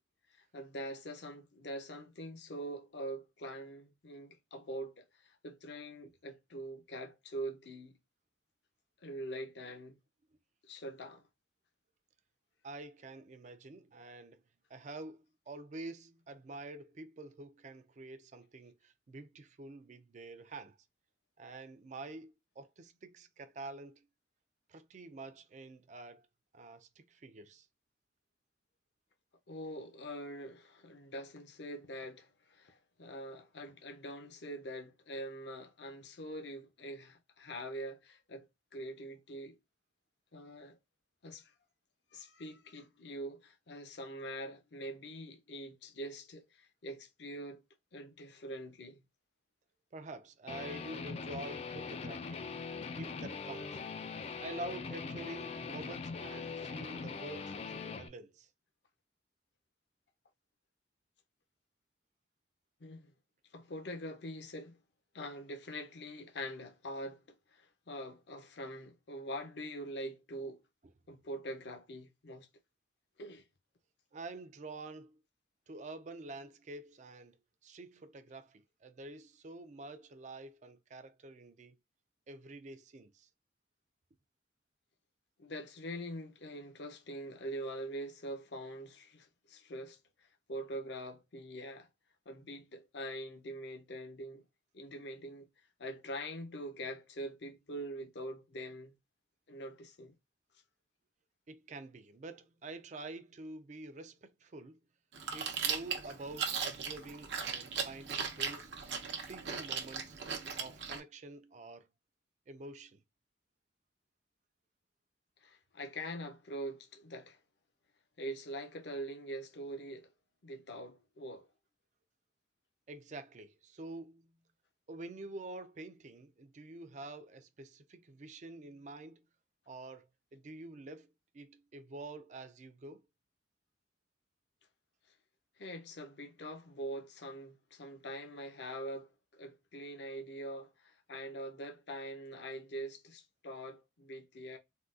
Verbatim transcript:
Uh, there's a some there's something so uh, climbing about uh, trying uh, to capture the light and shut down. I can imagine, and I have always admired people who can create something beautiful with their hands. And my artistic talent pretty much aimed at uh, stick figures. Oh, uh, doesn't say that. Uh, I, I don't say that. Um, uh, I'm sorry. I have a, a creativity. Uh, a sp- speak it you uh, somewhere. Maybe it's just experienced uh, differently. Perhaps I do enjoy photography, if that counts. I love capturing moments and seeing the world through a lens. Mm. A photography is a, uh, definitely and art. Uh, uh, from what do you like to photography most? I'm drawn to urban landscapes and street photography. Uh, There is so much life and character in the everyday scenes. That's really in- interesting. I've always uh, found st- stressed photography yeah, a bit uh, intimidating. Intimidating. Uh, trying to capture people without them noticing. It can be, but I try to be respectful. It's more about observing and finding those fleeting moments of connection or emotion. I can approach that. It's like telling a story without word. Exactly. So, when you are painting, do you have a specific vision in mind, or do you let it evolve as you go? Hey, it's a bit of both. Some sometime I have a, a clean idea, and other time I just start with a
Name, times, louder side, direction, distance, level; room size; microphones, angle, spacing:
voice 1, 0.3-8.0 9.0-10.0 10.6-11.3 29.5-38.5 38.7-39.6 40.3-40.8 41.2-41.5 42.1-47.6 47.9-49.0 62.8-63.1 63.5-64.8 65.1-70.6 71.1-72.5 73.2-73.4 85.4-91.9 92.3-94.4 94.7-95.5 95.8-99.0 99.5-100.1 115.4-117.4 118.2-120.1 120.4-121.5 135.1-135.2 135.6-144.6, right 1 dB, 65° left, 0.6 m, -44 dB
voice 2, 12.6-14.4 14.7-20.8 21.4-24.0 24.7-26.3 26.5-27.7 49.9-52.5 53.0-53.8 54.4-58.5 74.1-75.2 75.7-77.4 77.6-81.8 82.3-83.3 101.5-104.8 105.3-108.7 109.2-111.9 112.5-113.0 122.9-124.3 124.9-129.2 129.7-131.1 131.3-133.0, right 2 dB, 40° right, 0.4 m, -48 dB
Guitar, 50.5-58.1, left 5 dB, 35° left, 0.3 m, -41 dB
Chewing mastication, 105.1-111.0, right 6 dB, 70° right, 0.7 m, -38 dB
3.7 x 2.2 x 2.4 m
head